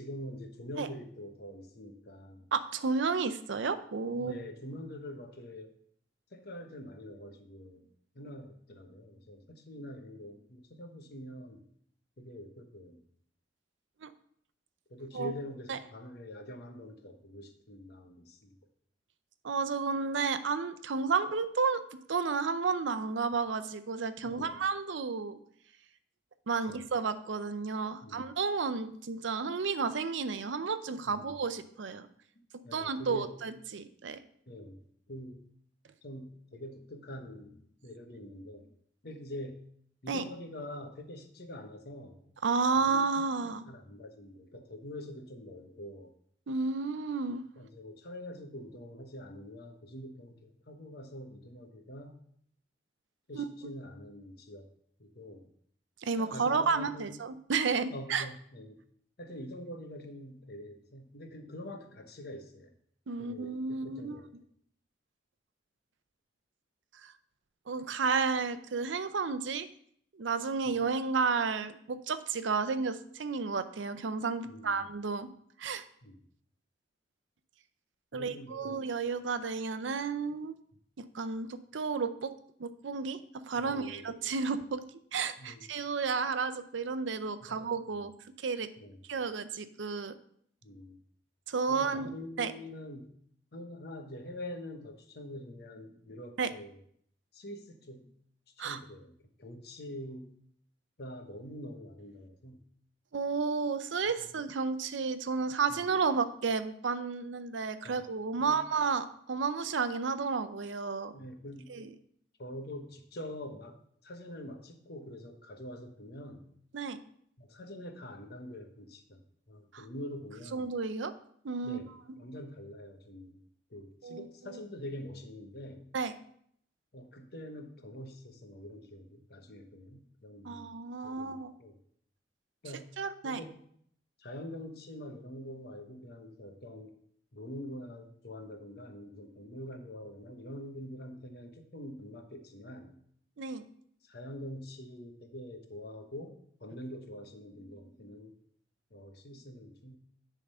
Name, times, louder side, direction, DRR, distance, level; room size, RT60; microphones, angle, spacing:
voice 1, 0.0-2.4 4.1-5.7 6.3-7.9 8.1-11.6 12.2-13.0 14.9-18.6 24.2-24.6 26.7-26.8 28.0-28.3 31.0-31.4 32.6-33.4 34.5-34.8 35.1-35.4 36.0-38.8 39.0-39.6 40.0-42.2 42.7-42.9 43.6-46.1 47.6-52.2 53.3-54.7 55.0-55.5 56.2-57.1 57.9-58.8 59.2-62.7 63.2-64.3 70.6-70.7 74.4-74.8 76.0-76.2 78.1-78.8 83.5-84.0 85.4-85.6 87.4-87.6 88.8-89.0 90.6-91.0 91.7-93.1 93.5-96.8 97.3-98.1 98.6-100.4 101.0-102.6 104.2-104.3 105.7-105.8 107.8-108.0 108.3-108.6 111.1-111.7 112.4-113.8 114.0-116.5 117.4-120.7 121.6-121.9 122.2-123.4 123.7-125.9 126.9-130.8 131.0-131.7 132.6-132.9 133.2-133.6 134.2-136.9 137.3-143.0 144.0-148.3 148.9-150.0, left 1 dB, 60° left, 5 dB, 1.0 m, -45 dB
voice 2, 2.5-4.3 14.0-14.1 15.1-15.3 15.7-15.8 19.4-21.8 22.1-25.4 26.5-32.1 32.7-34.2 40.1-40.2 42.4-43.6 46.5-47.4 53.3-53.7 56.0-58.3 63.1-64.2 67.0-67.1 67.7-69.7 70.2-75.3 75.6-75.8 78.1-80.5 81.0-82.3 82.6-84.8 85.1-88.1 88.4-88.7 89.1-90.1 91.5-92.1 92.4-92.5 96.4-96.5 98.6-98.8 103.1-111.1 111.7-111.9 116.7-117.0 119.7-119.8 120.5-121.1 121.4-121.8 124.0-124.2 124.5-124.6 125.9-126.1 130.4-131.5 133.0-133.4 143.4-143.6, right 5 dB, 80° right, 11 dB, 0.6 m, -32 dB
10.0 x 3.7 x 5.4 m, 0.66 s
head